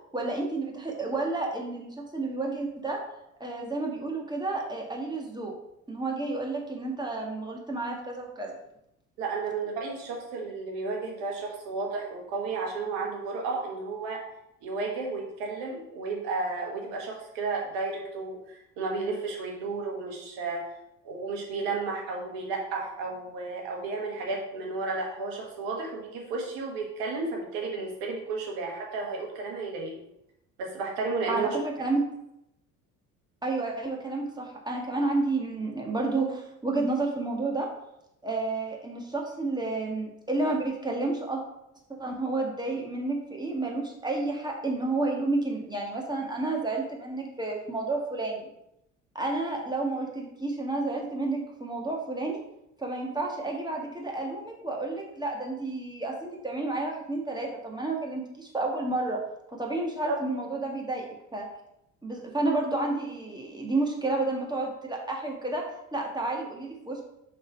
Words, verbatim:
ولا انت اللي بتح... ولا ان الشخص اللي بيواجه ده آه زي ما بيقولوا كده آه قليل الذوق، ان هو جاي يقول لك ان انت غلطت معايا في كذا وكذا؟ لا، انا من رايي الشخص اللي بيواجه ده شخص واضح وقوي، عشان هو عنده جرأة ان هو يواجه ويتكلم ويبقى ويبقى شخص كده دايركت وما بيلفش ويدور ومش ومش بيلمح او بيلقح او او بيعمل حاجات من ورا. لا، هو شخص واضح وبيجي في وشي وبيتكلم، فبالتالي بالنسبه لي بيكون شجاع حتى لو هيقول كلام هيضايقني، بس بحترمه لان على هو فكرة شجاع. كلامك ايوه ايوه كلامك صح. انا كمان عندي م- برضو وجهة نظر في الموضوع ده، آه ان الشخص اللي, اللي ما بيتكلمش اصلا هو اتضايق منك في ايه ملوش اي حق ان هو يلومك. إن- يعني مثلا انا زعلت منك في في موضوع فلاني، انا لو ما قلتلكيش ان انا زعلت منك في موضوع فلاني فما ينفعش اجي بعد كده الومك واقول لك لا ده انت اصل انت بتعملي معايا واحد اتنين تلاته. طب ما انا ما كلمتكيش في اول مره، فطبيعي مش هعرف ان الموضوع ده بيضايقك. ف... بس- فانا برضو عندي دي مشكله، بدل ما تقعد تلقحي وكده لا تعالي قولي لي في وشي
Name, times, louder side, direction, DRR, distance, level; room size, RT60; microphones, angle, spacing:
voice 1, 0.1-3.0 3.4-5.5 5.9-8.6 31.3-32.0 33.4-37.7 38.2-41.4 42.0-48.5 49.2-52.4 52.8-59.2 59.5-61.1 61.3-61.5 62.0-65.6 65.9-67.0, right 2 dB, 10° right, -1 dB, 1.8 m, -30 dB
voice 2, 9.2-14.2 14.6-20.6 21.0-30.1 30.6-31.6 60.0-60.2, right 3 dB, 75° right, 1 dB, 1.5 m, -33 dB
5.2 x 4.2 x 4.6 m, 0.81 s
hypercardioid pair, 65°, 38 cm